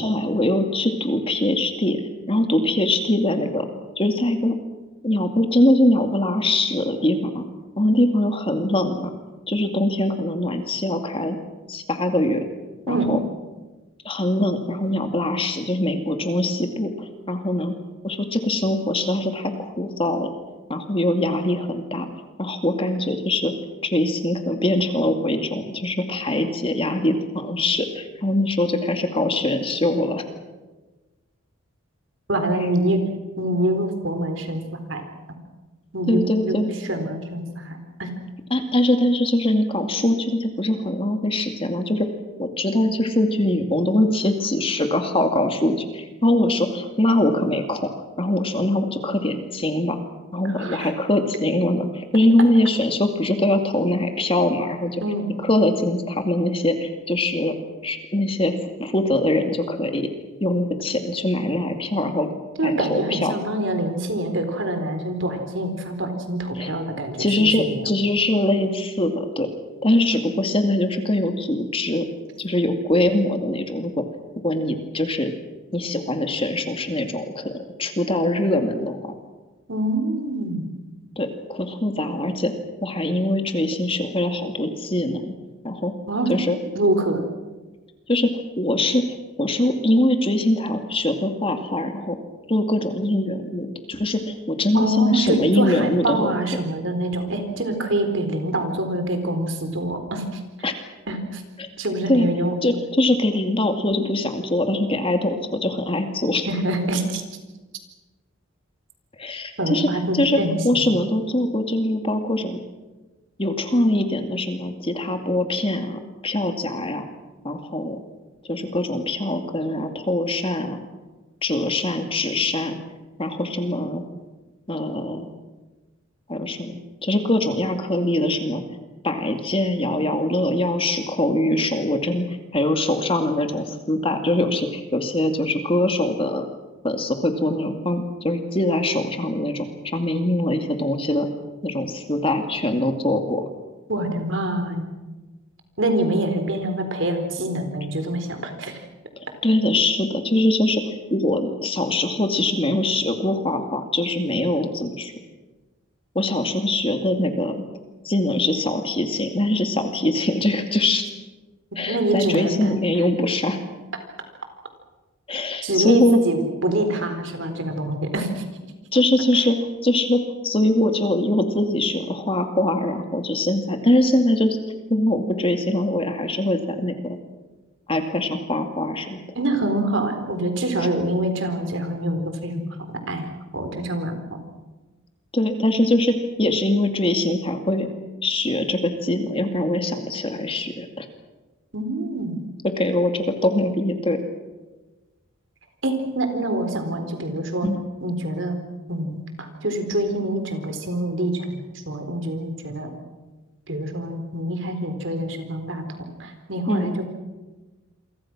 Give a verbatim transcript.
后来我又去读 PhD， 然后读 PhD 在那个就是在一个鸟不真的是鸟不拉屎的地方，然后那地方又很冷嘛，就是冬天可能暖气要开七八个月，然后很冷，然后鸟不拉屎，就是美国中西部。然后呢，我说这个生活实在是太枯燥了，然后又压力很大，然后我感觉就是追星可能变成了我一种就是排解压力的方式，然后那时候就开始搞选秀了。完了，你你一路佛门深似海，对对对，什么深似海？但但是但是就是你搞数据就不是很浪费时间吗？就是我知道就数据女工都会切几十个号搞数据，然后我说那我可没空，然后我说那我就氪点金吧，然后我我还氪金了呢，就是因为那些选秀不是都要投奶票嘛，然后就你氪了金，他们那些就是那些负责的人就可以用那个钱去买奶票，然后来投票。像当年零七年给快乐男生短信发短信投票的感觉。其实是其实是类似的，对，但是只不过现在就是更有组织，就是有规模的那种。如果如果你就是你喜欢的选手是那种可能出道热门的话，嗯，对，可复杂了，而且我还因为追星学会了好多技能，然后就是如何？就是我是我是因为追星才学会画画，然后做各种应援物的，就是我真的现在什么应援物都会啊什么的那种，哎，这个可以给领导做或者给公司做，是不是很有用？就就是给领导做就不想做，但是给爱豆做就很爱做。就是就是我什么都做过，就是包括什么有创意一点的什么吉他拨片啊、票夹呀、啊，然后就是各种票根啊、透扇啊、折扇、纸扇，然后什么呃还有什么，就是各种亚克力的什么摆件、摇摇乐、钥匙扣、玉手，我真的还有手上的那种丝带，就是有些有些就是歌手的。粉丝会做那种放，就是系在手上的那种，上面印了一些东西的那种丝带，全都做过。我的妈呀！那你们也是变相在培养技能的，你就这么想的？对的，是的，就是就是我小时候其实没有学过画画，就是没有怎么说。我小时候学的那个技能是小提琴，但是小提琴这个就是在追星里面用不上。只利自己不利他，是吧？这个东西，就是就是就是，所以我就又自己学了画画，然后就现在，但是现在就是因为我不追星了，我也还是会在那个 iPad 上画画什么的。那很好啊，我觉得至少有因为这样子，然后你有一个非常好的爱好，这真蛮好。对，但是就是也是因为追星才会学这个技能，要不然我也想不起来学。嗯，就给了我这个动力，对。哎，那那我想问，就比如说，你觉得，嗯，就是追星的一整个心路历程来说，你觉得觉得，比如说你一开始追的是方大同，你后来就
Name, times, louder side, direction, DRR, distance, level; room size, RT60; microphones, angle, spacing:
voice 1, 0.0-2.0 2.3-3.7 4.0-4.5 5.0-7.4 7.8-9.1 9.5-11.4 11.7-12.4 12.9-13.2 14.0-17.7 18.0-20.3 20.7-22.1 22.4-23.5 23.8-30.2 36.1-36.7 38.5-42.1 42.4-47.9 48.2-50.0 50.3-55.0 55.4-57.5 57.8-60.1 60.4-62.3 62.6-63.4 66.6-66.7 67.2-69.5 69.8-72.1 72.4-74.0 74.4-75.3 75.7-77.5 77.8-79.1 81.2-82.5 82.8-85.3 85.6-85.9 86.3-86.6 88.1-89.1 89.4-92.2 92.5-96.6 100.6-100.7 101.6-101.7 102.1-102.3 102.6-106.5 109.2-109.9 110.1-110.4 110.6-112.6 113.4-117.1 117.4-118.0 118.5-120.8 121.4-122.8 123.2-124.0 124.7-125.3 126.3-128.6 129.0-136.4 136.8-141.3 141.6-143.5 149.2-155.1 156.1-157.6 158.0-161.1 161.8-163.6 165.3-166.2 168.9-174.6 174.9-177.2 177.9-179.2 185.3-187.9 188.2-191.1 192.8-194.2 197.6-197.8 206.7-206.9, left 1 dB, 25° left, 6 dB, 2.4 m, -22 dB
voice 2, 32.3-33.0 33.4-34.6 34.9-35.0 35.9-38.1 50.5-50.9 55.0-55.3 62.6-67.9 79.7-80.7 86.1-86.3 86.7-87.2 94.7-100.4 101.1-101.4 101.8-102.5 106.5-107.2 109.6-111.0 143.9-144.9 145.8-148.8 161.9-163.1 165.6-168.4 179.3-183.3 183.5-184.4 191.7-192.4 195.8-197.7 198.0-198.6 198.9-202.9 203.7-207.0, right 1 dB, 65° right, 7 dB, 4.1 m, -25 dB
28.0 x 24.0 x 6.2 m, 1.2 s
head